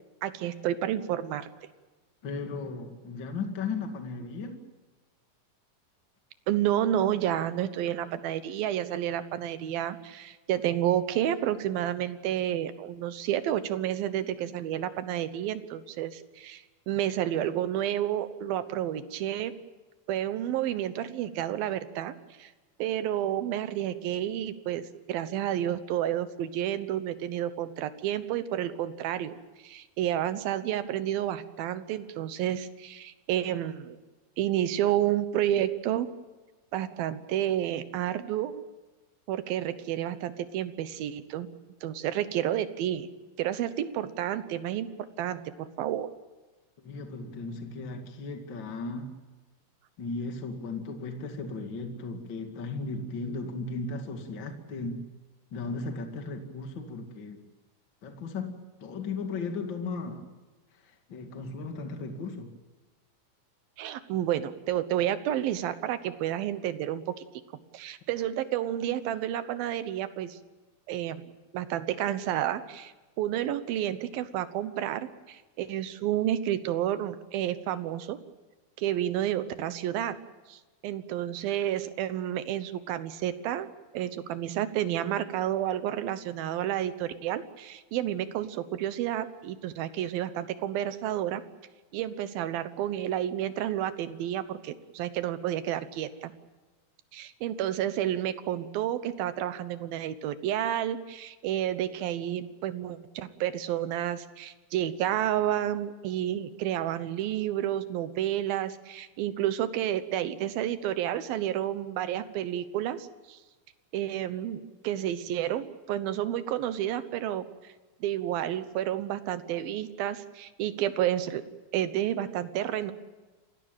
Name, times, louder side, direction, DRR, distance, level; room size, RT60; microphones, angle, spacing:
voice 1, 0.2-1.5 6.5-19.5 20.1-22.5 22.8-29.4 29.6-34.0 34.4-36.1 36.7-38.6 39.3-41.5 41.8-43.1 43.4-44.9 45.2-46.1 63.8-67.0 67.7-70.4 70.9-71.2 71.5-78.2 78.8-80.1 80.5-83.7 83.9-91.4 91.9-96.3 97.1-113.4 113.9-117.7 118.0-121.4 121.7-122.9, right 11 dB, 80° right, 12 dB, 2.9 m, -30 dB
voice 2, 2.2-4.6 46.8-49.2 50.0-55.0 55.5-57.4 58.0-60.3 60.7-62.5, left 3 dB, 35° left, 4 dB, 2.5 m, -36 dB
28.0 x 16.5 x 9.0 m, 1.2 s
omnidirectional pair, 4.3 m